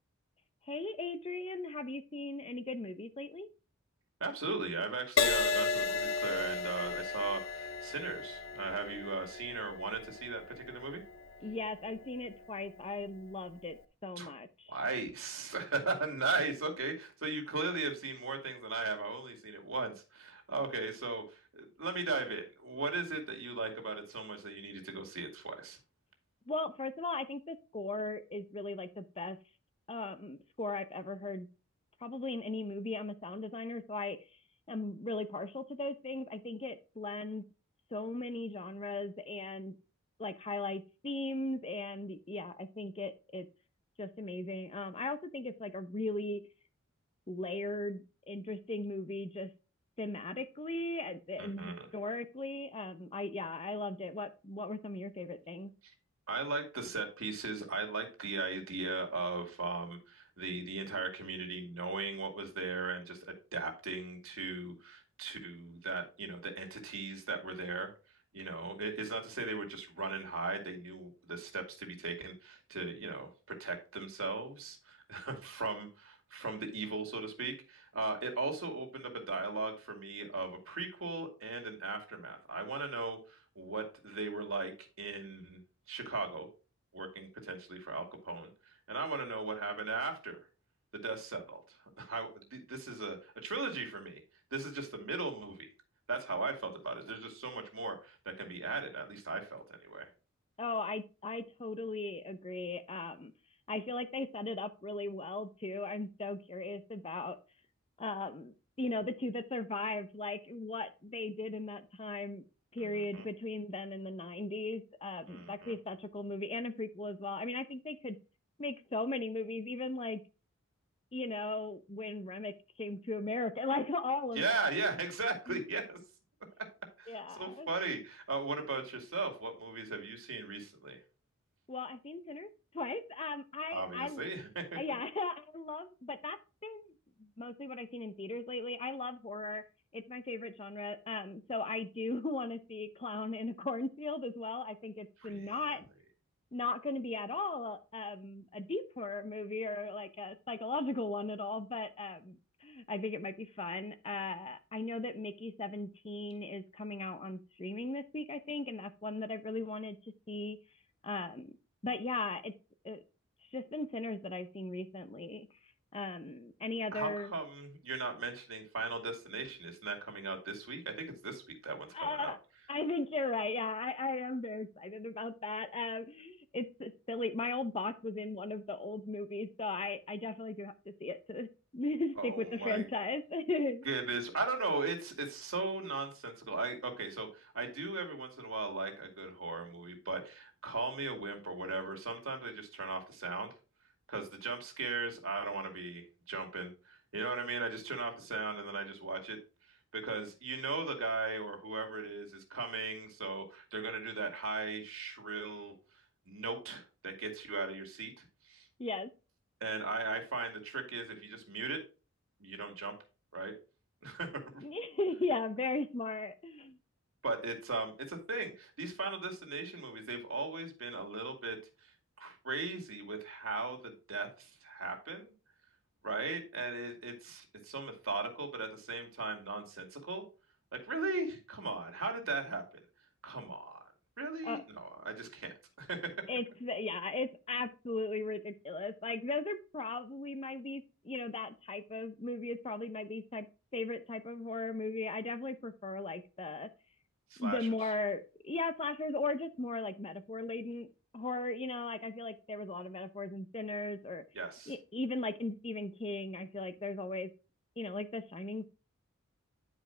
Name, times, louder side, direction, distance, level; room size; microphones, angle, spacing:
voice 1, 0.7-3.5 11.4-13.8 14.0-14.5 26.5-29.4 29.9-31.5 32.0-34.2 34.7-37.4 37.9-39.7 40.2-43.5 44.0-46.4 47.3-49.5 50.0-55.7 100.6-103.3 103.7-107.4 108.0-112.4 112.7-118.2 118.6-120.2 121.1-122.5 122.8-124.7 125.5-125.6 127.1-127.7 131.7-134.2 134.8-136.4 136.6-136.9 137.2-139.6 139.9-145.9 146.5-160.0 160.3-160.6 161.0-161.5 161.8-162.5 162.8-163.0 163.5-165.5 165.9-167.3 171.9-172.4 172.7-181.5 181.7-183.9 208.8-209.1 214.6-216.8 234.4-234.6 236.3-243.5 243.7-246.7 247.4-250.9 251.1-254.2 254.7-257.3 257.8-258.7, left 2 dB, 30° left, 0.6 m, -38 dB
voice 2, 4.2-11.0 14.2-14.3 14.7-25.8 51.4-51.8 55.8-55.9 56.3-67.9 68.3-73.3 73.6-84.7 85.0-85.6 85.9-86.5 86.9-88.5 88.9-90.4 90.9-94.2 94.5-95.7 96.1-100.1 112.8-113.3 115.3-115.7 124.3-126.0 127.0-131.0 133.7-134.8 145.2-145.5 166.9-172.3 182.2-182.9 183.8-193.5 194.1-199.4 199.9-205.8 206.3-208.7 209.6-211.8 212.4-212.9 213.3-213.5 214.0-214.3 214.5-214.6 217.2-221.9 222.2-225.3 226.0-230.2 230.7-232.8 233.2-233.8 234.2-236.1 247.3-247.6 254.3-254.7, right 3 dB, 85° right, 2.2 m, -38 dB
Crash cymbal, 5.2-12.8 13.5-13.8, left 4 dB, 70° left, 0.8 m, -35 dB
10.5 x 4.9 x 4.5 m
head